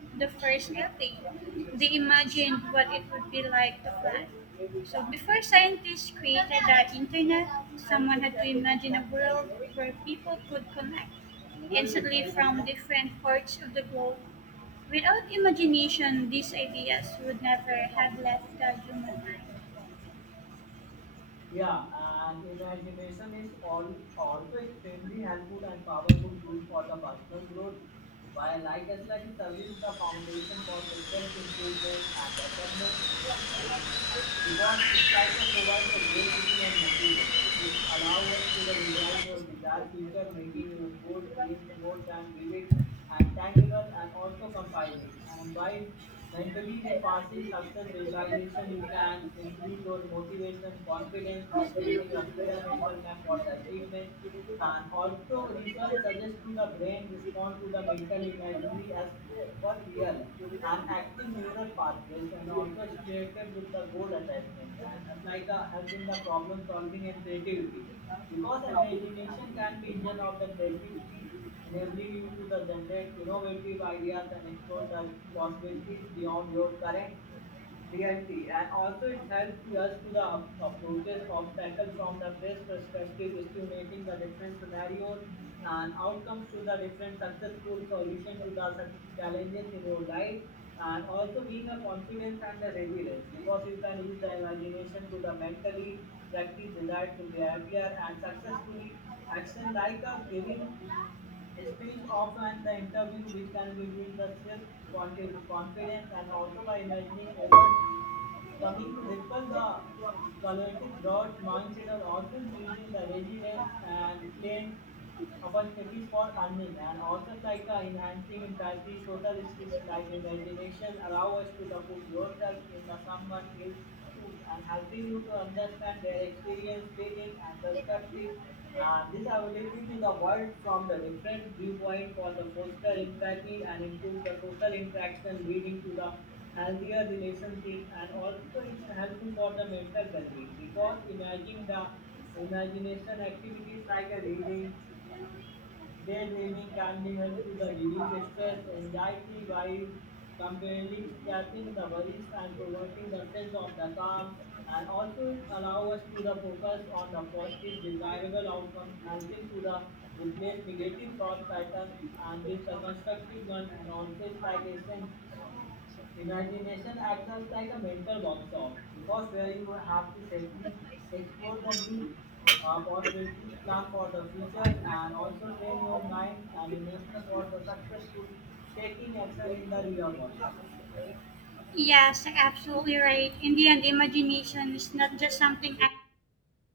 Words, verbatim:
The first meeting, they imagined what it would be like to fly. So before scientists created the internet, someone had to imagine a world where people could connect instantly from different parts of the globe. Without imagination, these ideas would never have left the human mind. Yeah, and imagination is all, also extremely helpful and powerful tool for the personal growth. While I guess like service is the foundation for the self-improvement and development, because it's like a provide the creativity and motivation. It allows us to the realize our desired future, making our goal dreams more than vivid and tangible and also compelling. And while mentally reinforcing success realization, you can increase your motivation, confidence, and creating a better mental map for the achievement. And also, research suggests to the brain respond to the mental imagery as for real and active neural pathways and also associated with the goal attachment and unlike a help in the problem solving and creativity because imagination can be engine of the creativity enabling you to the generate innovative ideas and explore the possibilities beyond your current reality and also it helps us to the approaches obstacles from the fresh perspective estimating the different scenarios and outcomes to the different successful solution to the such challenges in your life and also being a confidence and the resilience because you can use the imagination to the mentally practice desired to behavior and successfully action like a giving speech of an the interview which can be build the self confidence and also by imagining over coming to ripple the collective broad mindset are also building the resilience and claim opportunities for earning and also like uh, enhancing empathy social skills like imagination allow us to the put yourself in the someone else's shoes and helping you to understand their experience feeling and perspective and this ability to the world from the different viewpoint for the foster empathy and improve the social interaction leading to the healthier relationship and also it's helpful for the mental well-being because imagine the imagination activities like a reading daydreaming can be help to the reduce stress, anxiety while completely escaping the worries and promoting the sense of the calm and also it allow us to the focus on the positive desirable outcomes helping to the replace negative thought patterns and with the constructive one and also it's like essence imagination acts as like a mental workshop because where you have to safely explore the new uh, possibilities, plan for the future, and also train your mind and emotion for the successful taking action in the real world. Yes, absolutely right. In the end, imagination is not just something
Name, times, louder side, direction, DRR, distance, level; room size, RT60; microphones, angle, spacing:
voice 1, 0.2-1.1 1.6-4.2 4.7-7.6 7.9-9.4 9.8-10.4 10.8-11.0 11.7-13.4 13.9-14.1 14.9-19.2 33.3-33.4 41.4-41.5 42.7-42.8 43.6-43.7 46.9-47.0 48.9-49.0 51.5-52.9 54.6-54.7 55.9-56.0 62.6-62.7 68.7-69.0 70.7-70.8 74.8-74.9 101.0-101.1 108.6-108.7 110.0-110.1 113.6-113.7 148.0-148.2 164.4-164.5 171.7-171.8 172.5-172.6 174.6-175.0 175.7-176.0 179.5-179.6 180.4-180.5 181.8-185.9, right 5 dB, 35° right, 13 dB, 0.7 m, -27 dB
voice 2, 21.5-27.8 28.3-33.0 34.4-42.7 43.1-45.9 46.3-54.1 54.6-60.3 60.6-67.9 68.3-71.3 71.6-77.1 77.9-85.2 85.6-88.9 89.2-90.4 90.8-96.0 96.3-98.9 99.3-100.7 101.6-104.6 104.9-107.7 108.6-109.9 110.4-114.7 115.4-123.7 124.1-128.3 128.7-136.2 136.5-141.9 142.3-144.7 145.4-145.5 145.9-149.9 150.4-154.3 154.6-159.8 160.1-165.1 166.1-170.8 171.1-172.0 172.6-178.3 178.8-180.3, left 1 dB, 50° left, -2 dB, 6.2 m, -36 dB
sound 1, 29.6-29.7 29.9-39.2, left 6 dB, 80° left, 1.7 m, -30 dB
Piano, 107.5-110.3 110.9-111.6, right 10 dB, 15° right, 1.3 m, -26 dB
15.5 x 5.8 x 7.0 m, 0.40 s
head